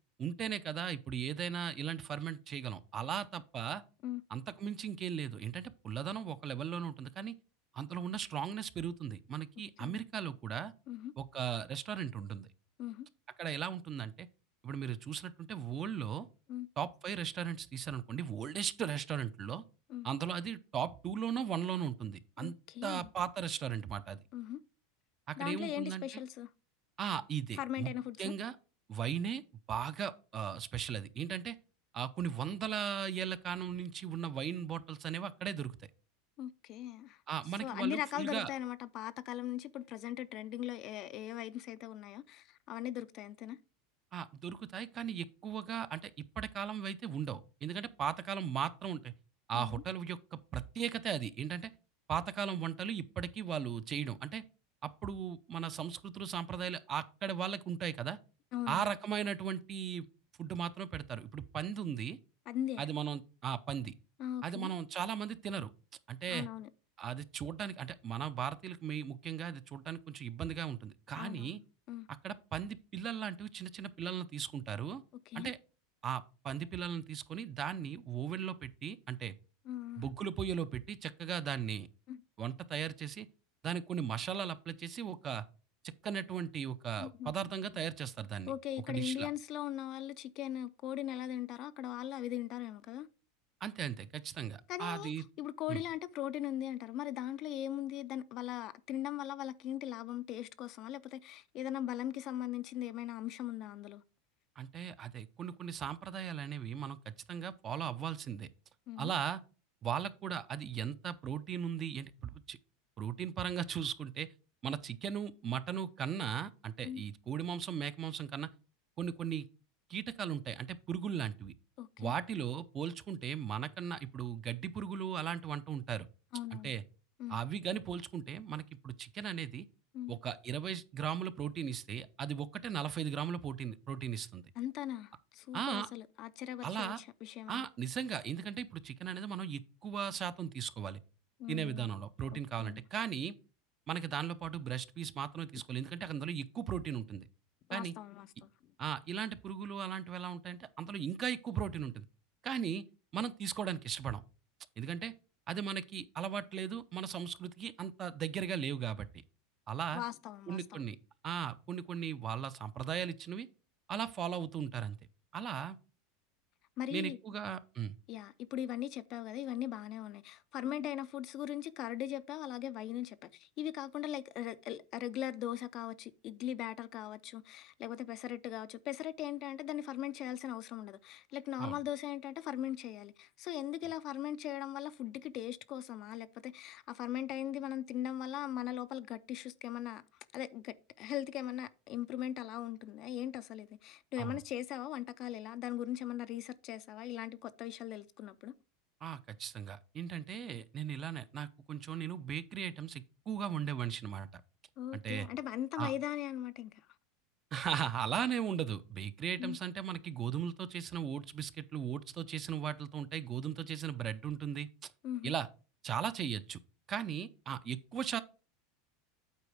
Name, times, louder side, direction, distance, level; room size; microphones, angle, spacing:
voice 1, 0.2-3.8 4.3-7.4 7.7-10.7 11.2-12.5 13.4-14.3 14.6-16.3 16.8-19.6 20.0-22.6 22.8-24.2 25.3-26.0 27.0-27.9 28.2-28.6 28.9-29.4 29.7-31.6 31.9-35.8 37.3-38.5 44.1-46.1 46.4-49.1 49.5-51.7 52.1-54.4 54.8-58.2 58.7-60.1 60.4-62.2 62.8-63.9 64.4-65.7 66.1-66.5 67.0-71.6 72.2-75.0 75.3-75.6 76.0-79.3 80.0-81.9 82.4-83.3 83.6-85.4 85.8-88.5 88.9-89.3 93.6-95.2 95.7-95.8 104.6-108.5 109.0-109.4 109.8-112.6 113.0-114.3 114.6-118.5 119.0-119.5 119.9-121.5 122.0-126.1 126.5-126.8 127.3-129.7 130.1-134.4 135.5-135.9 136.6-137.0 137.5-141.0 141.5-143.3 143.9-147.3 147.7-147.9 148.8-152.0 152.4-152.9 153.1-154.2 154.8-155.1 155.5-159.1 159.7-160.0 160.5-161.0 161.2-163.5 163.9-165.0 165.3-165.8 166.9-167.9 181.6-181.8 194.2-194.4 199.0-204.4 204.9-205.3 205.8-205.9 207.5-214.7 215.2-215.5 215.8-216.6 216.9-218.2, right 8 dB, 30° right, 0.5 m, -38 dB
voice 2, 22.4-23.1 24.3-24.6 25.4-26.5 27.6-28.3 36.4-37.2 37.6-43.6 49.5-49.8 58.5-58.9 62.5-62.9 64.2-64.7 66.3-66.7 71.2-71.6 71.9-72.1 75.3-75.5 79.7-80.1 82.1-82.2 87.0-87.3 88.4-93.1 94.7-95.1 95.4-104.0 108.9-109.1 116.8-117.0 121.8-122.1 126.3-126.7 127.2-127.4 129.9-130.1 134.6-137.6 141.4-141.9 142.3-142.8 147.7-148.5 159.9-160.8 166.8-167.2 168.1-190.0 190.3-198.5 204.8-206.7 209.4-209.6 215.0-215.3, left 12 dB, 45° left, 0.4 m, -40 dB
8.2 x 4.3 x 4.8 m
supercardioid pair, 135°, 0 cm